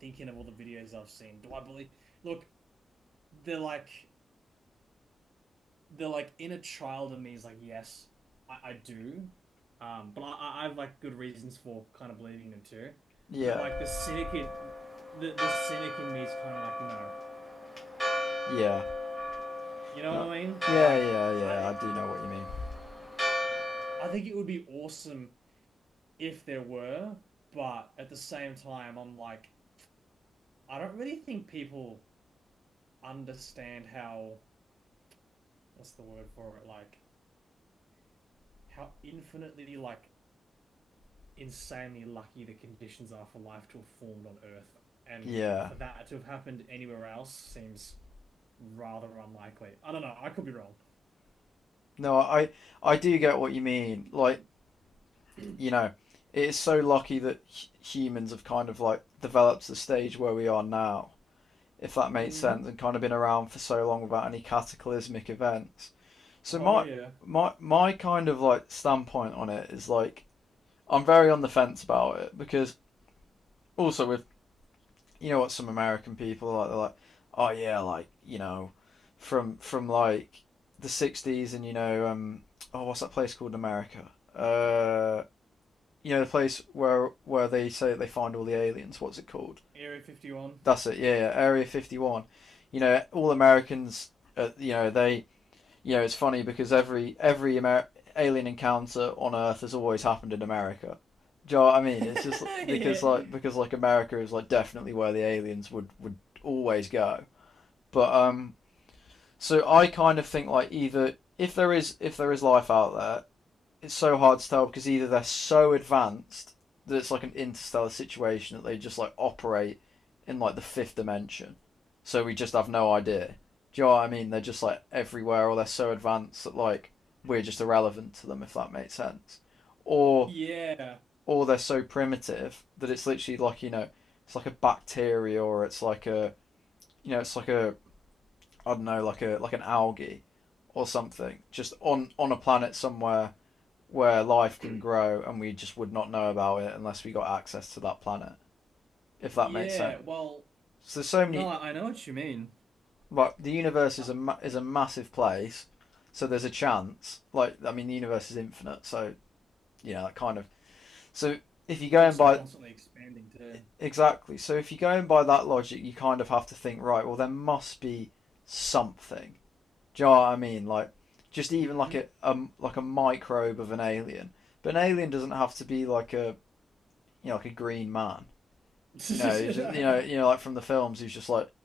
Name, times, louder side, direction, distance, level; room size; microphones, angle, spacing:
voice 1, 0.0-2.5 3.3-4.1 5.9-8.1 8.5-9.3 9.8-13.0 13.4-14.7 15.1-17.2 19.9-21.0 21.4-21.8 24.0-25.3 26.2-27.2 27.5-29.5 30.7-32.0 33.0-34.4 35.8-36.9 38.7-40.1 41.4-44.7 45.1-48.0 48.6-50.8 54.0-54.4 55.4-55.6 62.1-62.6 66.5-67.1 89.7-90.6 101.9-103.3 130.2-131.0 144.6-144.8 149.4-150.4 151.3-152.5 154.0-154.1 162.0-163.6 171.6-172.0 178.9-180.1, right 6 dB, 55° right, 0.3 m, -40 dB
voice 2, 13.3-13.7 18.5-18.8 19.8-20.2 20.7-22.5 45.2-45.7 52.0-54.4 55.6-55.9 56.3-61.0 61.8-66.8 67.2-70.1 70.9-72.7 73.8-74.2 75.2-78.7 79.2-80.2 80.8-82.4 82.7-84.0 84.3-85.2 86.0-89.5 90.6-94.1 94.4-95.2 95.8-97.8 98.2-100.9 101.5-106.1 106.4-107.2 107.9-108.5 109.4-111.1 111.4-113.2 113.8-116.4 116.9-119.7 120.3-121.5 122.0-123.3 123.7-126.8 127.2-129.4 129.9-130.3 131.3-133.9 134.3-136.3 137.0-137.7 138.7-140.2 140.8-143.3 143.9-148.3 149.2-149.9 150.8-151.4 153.1-155.6 156.1-159.1 159.8-161.4 161.7-162.4 163.8-168.1 168.5-169.3 169.9-170.9 171.3-174.3 174.6-176.3 177.2-178.2 179.1-181.5, left 6 dB, 75° left, 0.3 m, -28 dB
Church bell, 13.6-24.1, left 1 dB, 15° left, 1.3 m, -35 dB
2.7 x 2.2 x 3.3 m
wide cardioid pair, 155°, 0 cm